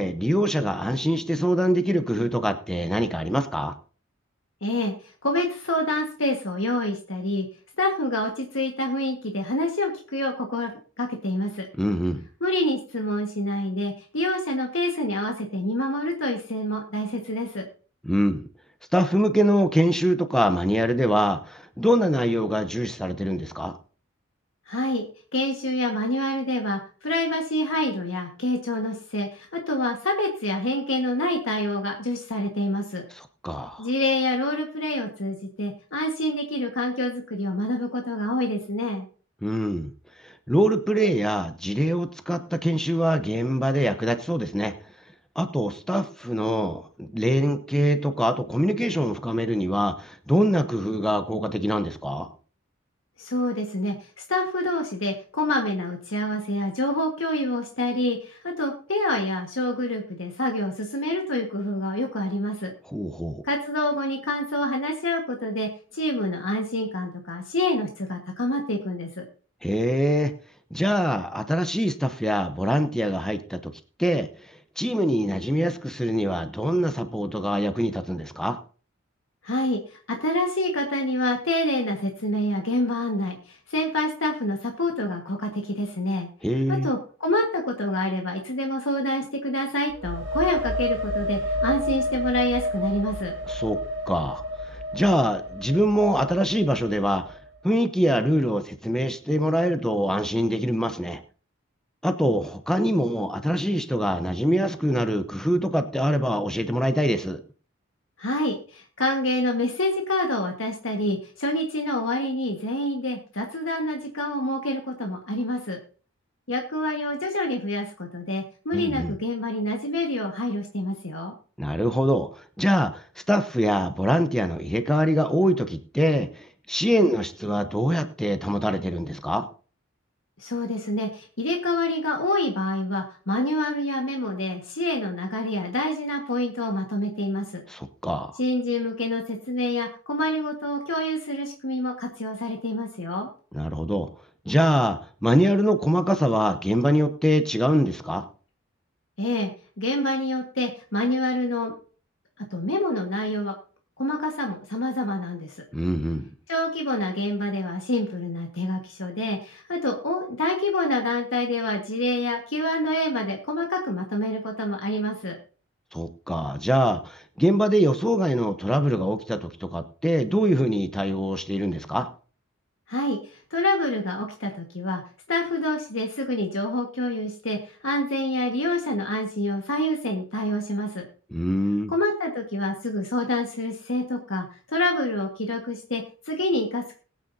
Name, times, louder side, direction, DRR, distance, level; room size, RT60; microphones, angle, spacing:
voice 1, 0.0-3.7 11.8-12.2 18.0-18.5 18.9-23.8 33.2-33.9 39.4-39.9 40.2-44.7 45.4-52.3 62.9-63.4 69.6-70.3 70.7-73.7 74.0-78.6 86.4-86.9 93.5-93.8 94.1-94.4 94.7-97.4 97.6-101.2 102.0-107.4 118.7-119.1 121.6-129.5 137.7-138.3 143.5-144.1 144.5-148.3 155.7-156.3 165.9-172.1 181.3-181.9, equal, 5° left, 8 dB, 0.8 m, -24 dB
voice 2, 4.6-7.5 7.8-10.7 11.0-11.7 12.4-17.7 24.7-25.1 25.3-33.0 33.8-39.0 53.2-62.7 63.4-69.2 79.4-86.3 86.7-93.3 108.2-115.8 116.5-121.3 130.4-137.6 138.4-143.3 149.2-149.5 149.8-151.7 152.5-153.5 154.0-155.6 156.5-165.4 172.9-175.0 175.3-181.1 181.9-186.9, left 1 dB, 80° left, 2 dB, 1.7 m, -27 dB
sound 1, 89.9-97.5, equal, 65° right, 1.7 m, -30 dB
21.0 x 9.0 x 2.8 m, 0.39 s
head